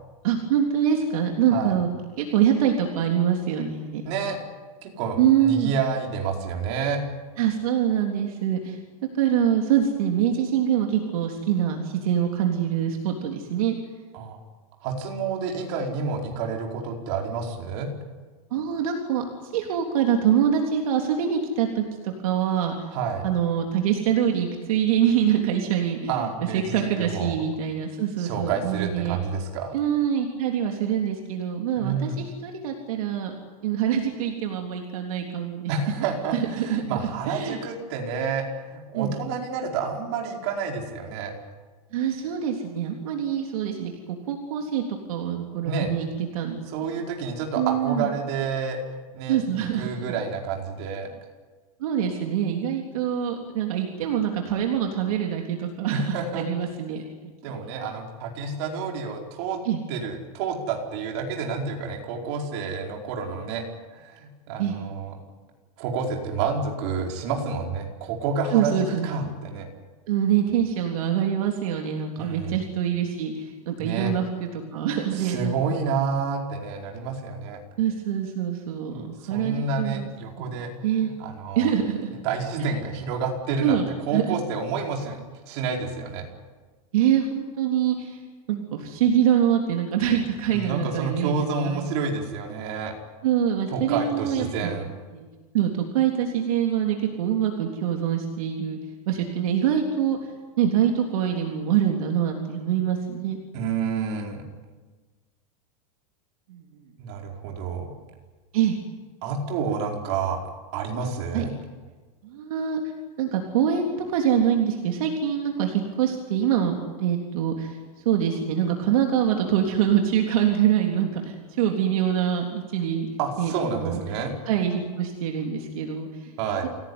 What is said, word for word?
あ、ほんとですか？なんはい。か、結構屋台とかありますよね。ね、結構う賑ーん。わいでますよね。あ、そうなんです。だから、そうですね、明治神宮も結構好きな自然を感じるスポットですね。あ、初詣以外にも行かれることってあります？ああ、なんか、地方から友達が遊びに来た時とかは、はい。あの、竹下通り行くついでに、なんか一緒に、あ、せっ明治神かくだし宮もみたいな、そうそうそう、紹介するって感ノリで、じですか？うーん、行ったりはするんですけど、まあ、私うん。一人だったら、うん、原宿行ってもあんま行かないかもですね。ま、原宿ってね、大うん。人になるとあんまり行かないですよね。あ、そうですね。あんまり、そうですね、結構高校生とかはの頃はね、ね、行ってたんですけど。そういう時にちょっとうーん。憧れで、ね、そうそう。行くぐらいな感じで。そうですね、意外と、なんか行ってもなんか食べ物食べるだけとかありますね、結構。でもね、あの、竹下通りを通っええ。てる通ったっていうだけで、なんていうかね、高校生の頃のね、あええ。の、高校生って満足しますもんね。ここがそう原宿かっそうそうそう。てね。うん、ね、テンションが上がりますよね。なんかめっちゃうん。人いるし、なんか色んね。な服とかね、あって。すごいなってね、なりますよね。そうそうそうそう。そ原宿もんなね、横で、ね。あの、大自然が広がってるなんそう。て高校生思いもししないですよね。ええ、ほんとに、なんか不思議だなって、なんか台高いのなんかその中歩いて共存面たら。白いですよね。うん、ま、都それ会ともやっぱ自然。そう、都会と自然がね、結構うまく共存している場所ってね、意外とね、大都会でもあるんだなって思いますね。うーん。うんうん。なるほど。ええ。あとなんかあります？はい。ああ、なんか公園とかじゃないんですけど、最近なんか引っ越して、今は、えっと、そうですね、なんか神奈川と東京の中間ぐらいのなんか超微妙な位置に、あ、えっそうなんでとすね。はい、引っ越してるんですけど、そはい。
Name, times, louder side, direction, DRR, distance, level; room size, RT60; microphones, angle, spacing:
voice 1, 0.2-1.9 2.2-4.0 5.2-5.7 7.4-8.8 9.2-13.7 18.5-19.2 19.5-22.7 23.2-26.3 26.5-29.2 29.7-33.3 33.6-35.7 36.3-37.0 37.3-37.6 38.9-39.1 41.9-43.9 44.3-46.1 46.3-46.6 47.6-48.1 49.3-50.1 51.8-57.0 59.6-59.8 64.6-64.8 68.5-69.3 70.1-75.6 77.8-80.1 80.4-80.6 80.8-81.1 81.5-82.1 83.6-84.3 86.9-88.2 88.5-91.3 91.6-91.9 93.2-94.7 95.1-95.3 95.5-98.8 99.1-100.2 100.6-103.4 106.5-106.6 108.5-108.8 111.3-111.4 112.2-112.8 113.2-113.9 114.1-117.7 118.0-123.1 123.4-124.0 124.5-126.3 126.6-126.7, right 9 dB, 65° right, 2 dB, 3.4 m, -24 dB
voice 2, 4.0-4.4 4.8-7.0 14.1-14.4 14.8-17.9 22.9-23.3 26.1-27.3 28.2-29.7 31.8-32.2 35.7-41.3 45.6-45.9 46.7-48.8 49.1-51.1 55.9-56.5 57.4-59.6 59.9-63.6 63.9-65.1 65.8-69.7 72.2-72.6 73.8-74.1 75.1-77.6 78.9-80.7 81.0-81.7 82.2-85.2 85.5-86.2 90.5-92.9 93.7-94.9 103.5-104.5 107.0-107.9 109.2-110.4 110.7-111.5 123.2-124.3 126.4-126.7, right 5 dB, 45° right, 1 dB, 4.9 m, -29 dB
27.5 x 18.0 x 9.8 m, 1.4 s
supercardioid pair, 170°, 19 cm